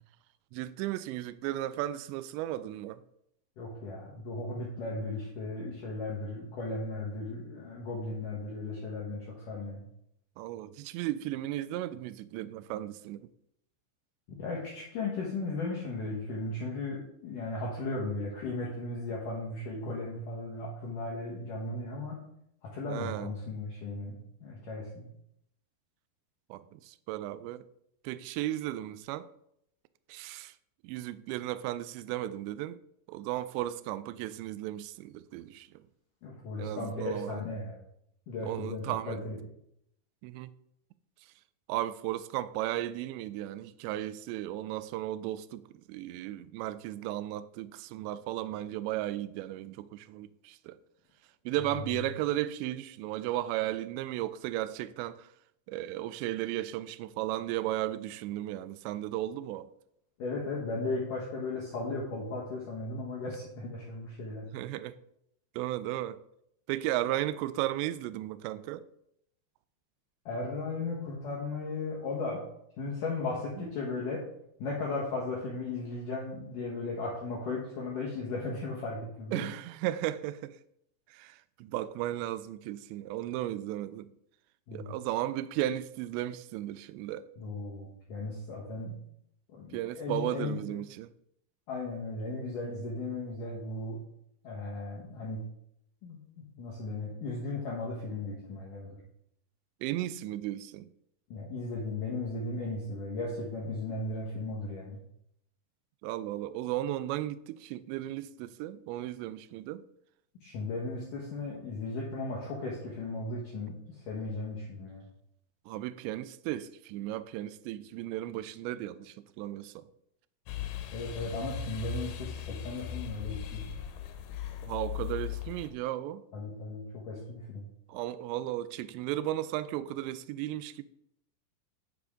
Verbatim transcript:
Ciddi misin? Yüzüklerin Efendisi'ni ısınamadın mı? Yok ya. Bu hobbitlerdir işte şeylerdir, golemlerdir, e, goblinlerdir öyle şeyler beni çok sarmıyor. Allah, hiçbir filmini izlemedim mi Yüzüklerin Efendisi'ni? Ya küçükken kesin izlemişimdir ilk filmi. Çünkü yani hatırlıyorum bile kıymetimiz yapan bir şey golem falan böyle aklımda hala canlanıyor ama hatırlamıyorum Ha, konusunu şeyini, hikayesini. bak süper abi. Peki şey izledin mi sen? Yüzüklerin Efendisi izlemedim dedin. O zaman Forrest Gump'ı kesin izlemişsindir diye düşünüyorum. En Forrest Gump bir azından o. efsane ya. Onu Gerçekten çok tahmin. kaliteli. Hı hı. Abi Forrest Gump bayağı iyi değil miydi yani hikayesi ondan sonra o dostluk e, merkezde anlattığı kısımlar falan bence bayağı iyiydi yani benim çok hoşuma gitmişti. Bir de ben bir yere kadar hep şeyi düşündüm acaba hayalinde mi yoksa gerçekten e, o şeyleri yaşamış mı falan diye bayağı bir düşündüm yani sende de oldu mu? Evet evet ben de ilk başta böyle sallıyor kolpa atıyor sanıyordum ama gerçekten yaşanmış şeyler. Değil mi değil mi? Peki Erray'ını kurtarmayı izledin mi kanka? Errani kurtarmayı o da. Şimdi sen bahsettikçe böyle ne kadar fazla filmi izleyeceğim diye böyle aklıma koyup sonunda hiç izlemediğimi fark ettim biliyor musun? Bir bakman lazım kesin ya. Onu da mı izlemedin? Ya, o zaman bir piyanist izlemişsindir şimdi. O piyanist zaten Piyanist en, babadır en bizim için. aynen öyle en güzel izlediğim en güzel bu eee, hani nasıl denir üzgün temalı film büyük ihtimalle odur. En iyisi mi diyorsun? Yani izlediğim benim izlediğim en iyisi böyle gerçekten hüzünlendiren film odur yani. Allah Allah. O zaman ondan gittik. Schindler'in Listesi. Onu izlemiş miydin? Schindler'in Listesi'ni izleyecektim ama çok eski film olduğu için sevmeyeceğimi düşünüyorum. Abi Piyanist de eski film ya. Piyanist de iki binlerin başındaydı yanlış hatırlamıyorsam. Evet, evet ama Schindler'in Listesi seksen yapımı öyle bir şey. Ha o kadar eski miydi ya o? Tabii tabii çok eski bir film. Ama Allah Allah çekimleri bana sanki o kadar eski değilmiş gibi.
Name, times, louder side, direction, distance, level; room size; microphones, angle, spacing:
voice 1, 0.5-3.0 10.4-13.3 22.9-23.3 26.5-27.6 28.0-29.3 30.1-30.5 30.8-32.8 33.1-35.8 36.6-37.4 38.4-39.2 40.2-40.5 41.7-50.8 51.5-55.3 55.7-59.7 64.5-65.0 65.5-66.2 66.7-68.9 79.3-80.6 81.1-84.1 84.7-87.3 89.7-91.1 99.8-100.9 106.0-109.8 115.7-119.9 124.6-126.2 127.9-130.8, right 14 dB, 85° right, 2.6 m, -35 dB
voice 2, 3.6-9.8 14.3-22.2 22.6-24.2 24.4-25.1 36.2-37.8 38.3-39.4 51.9-52.0 60.2-64.6 70.3-72.4 72.8-74.2 74.6-79.5 84.7-84.9 87.4-89.0 89.5-90.8 91.7-94.0 94.4-95.4 96.0-99.0 101.3-105.0 110.4-115.0 120.9-123.7 126.3-127.6, left 3 dB, 60° left, 2.3 m, -36 dB
sound 1, 120.5-125.7, left 9 dB, 90° left, 3.3 m, -38 dB
10.0 x 6.8 x 3.6 m
omnidirectional pair, 5.4 m